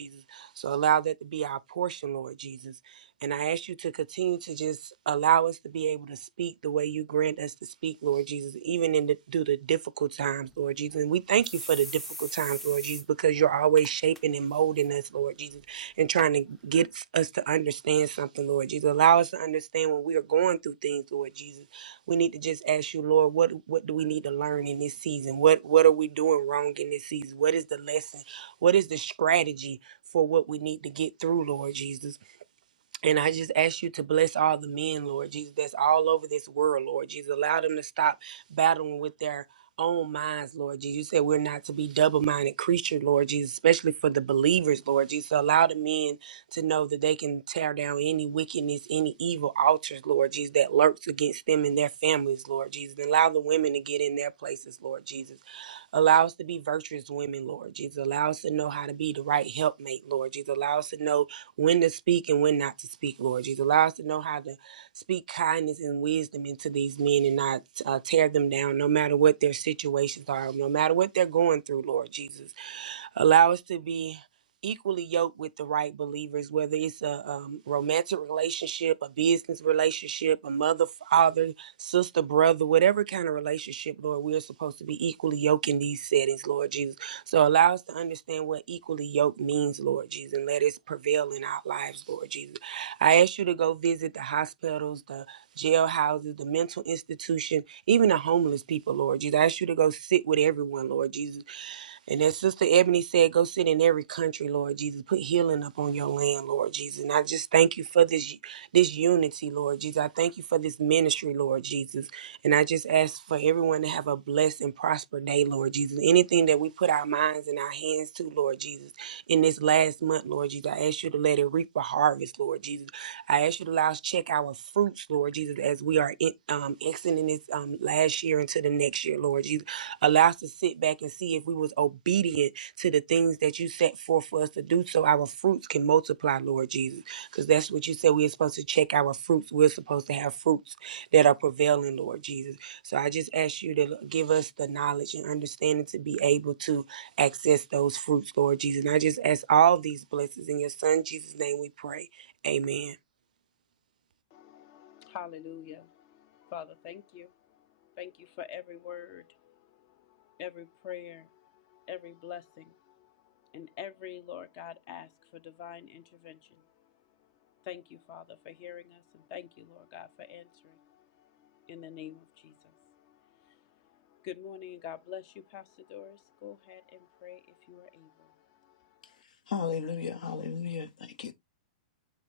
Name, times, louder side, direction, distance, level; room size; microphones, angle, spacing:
voice 1, 0.0-2.7 3.2-4.8 5.1-7.5 7.8-29.8 30.1-32.2 33.0-39.4 39.8-74.2 74.6-153.0, right 9 dB, 80° right, 0.4 m, -26 dB
sound 1, 10.5-10.6 10.9-11.0 11.4-13.0 13.4-13.5 13.8-14.2 14.5-14.9 15.5-15.6 16.2-16.3 17.0-17.1, left 1 dB, 5° left, 0.5 m, -40 dB
voice 2, 154.3-179.2, left 10 dB, 45° left, 0.7 m, -46 dB
voice 3, 179.5-181.3, left 6 dB, 75° left, 0.9 m, -34 dB
7.9 x 3.8 x 3.5 m
hypercardioid pair, 125°, 4 cm